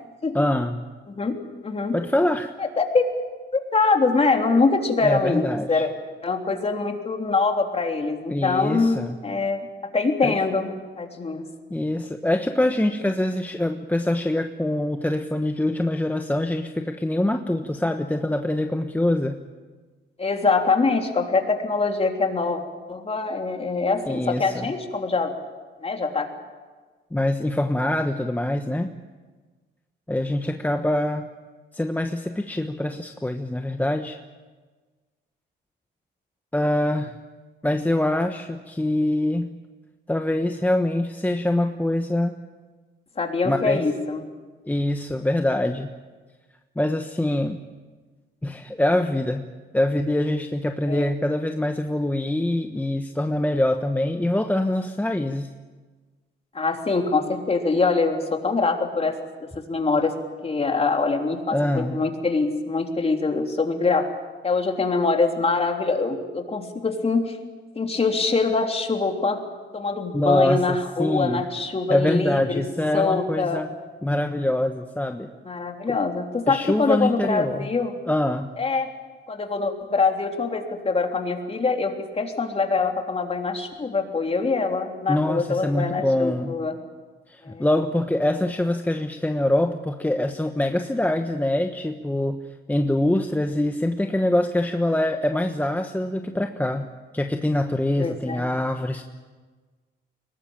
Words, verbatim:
Ah, Uhum, pode uhum. falar. É, até pensadas, né? Nunca É tiveram isso. verdade. Era uma coisa muito nova para eles. Então, Isso. é, até É, entendo, tadinhos. isso. É tipo a gente que às vezes eh, o pessoal chega com o telefone de última geração, a gente fica que nem um matuto, sabe? Tentando aprender como que usa. Exatamente, qualquer tecnologia que é nova é, é assim. Só que a Isso. gente, como já, né, já está. Mais informado e tudo mais, né? Aí a gente acaba sendo mais receptivo para essas coisas, não é verdade? Ah, mas eu acho que talvez realmente seja uma coisa Sabiam o que é mais. isso? Isso, verdade. Mas assim, é a vida. É a vida e a gente tem que aprender a É, cada vez mais evoluir e se tornar melhor também e voltar às nossas raízes. ah, sim, com certeza. E olha, eu sou tão grata por essas, essas memórias, porque, ah, olha, a minha infância foi Ah, muito feliz, muito feliz. Eu, eu sou muito grata. Até hoje eu tenho memórias maravilhosas. Eu, eu consigo, assim, sentir o cheiro da chuva, o quanto tomando banho na nossa, rua, na sim. chuva É verdade. livre, Isso é uma coisa solta. maravilhosa, sabe? Maravilhosa. Tu sabe que quando Chuva eu no vou no interior. Brasil, Ah, é, quando eu vou no Brasil, a última vez que eu fui agora com a minha filha, eu fiz questão de levar ela para tomar banho na chuva. Foi eu e ela na rua nossa, isso é tomando banho muito na bom. chuva. É. Logo porque essas chuvas que a gente tem na Europa, porque é- são mega cidades, né? Tipo, indústrias, e sempre tem aquele negócio que a chuva lá é, é mais ácida do que pra cá. Que aqui tem natureza, Pois tem é. árvores.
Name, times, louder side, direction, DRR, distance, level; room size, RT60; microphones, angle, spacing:
voice 1, 0.3-0.8 1.9-2.5 5.0-5.8 8.3-9.2 10.2-10.3 11.7-19.4 24.1-24.7 27.1-28.9 30.1-31.3 31.7-34.2 36.5-37.1 37.6-39.5 40.1-42.4 43.4-43.8 44.6-45.9 46.8-47.6 48.4-49.4 49.7-55.5 61.5-62.0 70.1-71.4 71.9-73.7 74.0-75.3 76.5-77.7 78.1-78.5 85.1-86.6 87.3-92.4 92.7-99.0, left 1 dB, 10° left, 5 dB, 1.2 m, -24 dB
voice 2, 1.6-1.9 2.6-3.1 3.7-5.9 6.2-9.7 9.9-10.7 11.0-11.4 20.2-22.6 22.9-25.3 25.8-26.3 43.2-44.2 50.9-51.1 56.5-60.1 60.4-64.1 64.4-67.4 67.7-69.4 69.7-72.6 72.9-73.6 75.4-78.0 78.6-78.9 79.3-86.7 87.4-87.7 98.0-98.5, left 4 dB, 30° left, 3 dB, 3.4 m, -24 dB
22.5 x 19.5 x 8.9 m, 1.4 s
cardioid pair, 90°, 20 cm